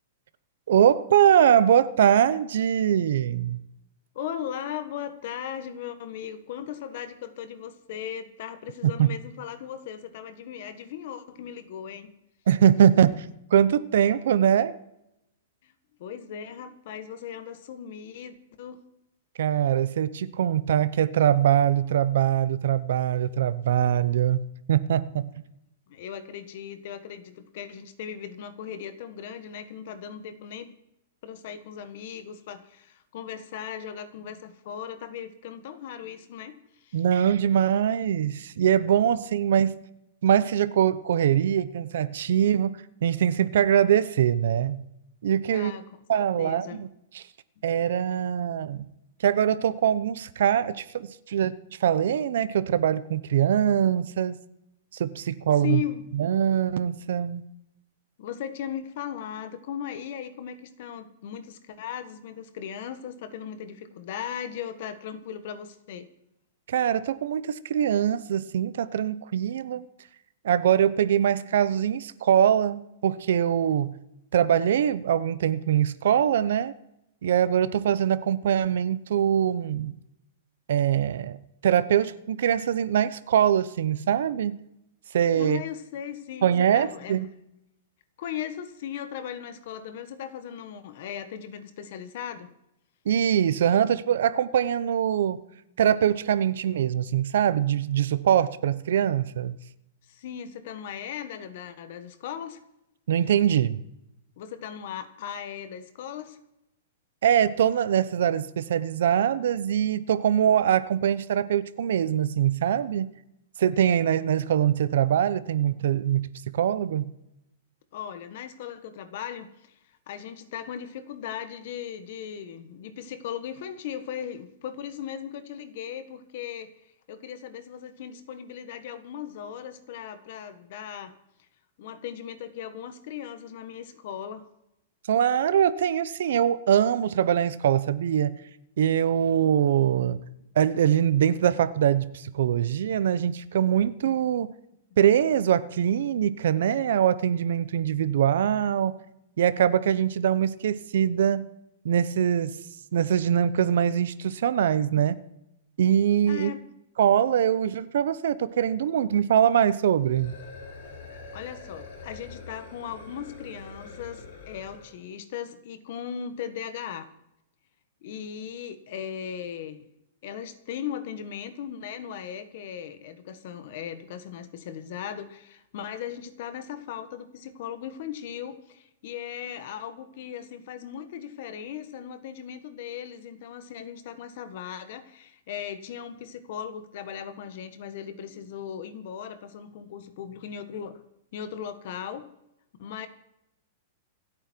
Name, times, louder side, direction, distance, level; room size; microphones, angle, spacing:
voice 1, 0.7-3.6 8.8-9.1 12.5-13.3 13.5-14.7 19.4-25.3 36.9-39.8 40.2-44.8 45.2-45.7 46.1-46.9 47.1-47.2 47.6-48.9 49.2-54.4 54.9-55.8 56.1-57.4 66.7-69.9 70.4-73.9 74.3-76.7 77.2-79.9 80.7-81.4 81.6-84.6 85.1-85.6 86.4-87.3 93.1-95.4 95.8-99.6 103.1-103.8 107.2-113.1 113.6-117.1 135.1-138.4 138.8-140.2 140.6-144.5 145.0-148.9 149.4-151.5 151.8-152.6 152.9-155.2 155.8-156.5 157.0-160.3, right 9 dB, 70° right, 0.9 m, -23 dB
voice 2, 4.1-12.1 15.6-15.7 16.0-18.8 25.9-30.7 31.2-37.0 45.5-45.8 46.4-46.8 55.6-56.0 58.2-66.1 85.3-87.3 88.2-92.5 100.1-102.6 104.4-106.4 117.9-119.7 120.1-126.7 127.1-131.1 131.8-134.4 156.3-156.6 161.3-167.1 168.0-169.8 170.2-191.0 191.3-192.3 192.8-193.1, left 9 dB, 50° left, 1.6 m, -37 dB
sound 1, 160.0-165.0, left 4 dB, 70° left, 6.3 m, -44 dB
27.0 x 9.0 x 4.6 m
supercardioid pair, 170°, 0 cm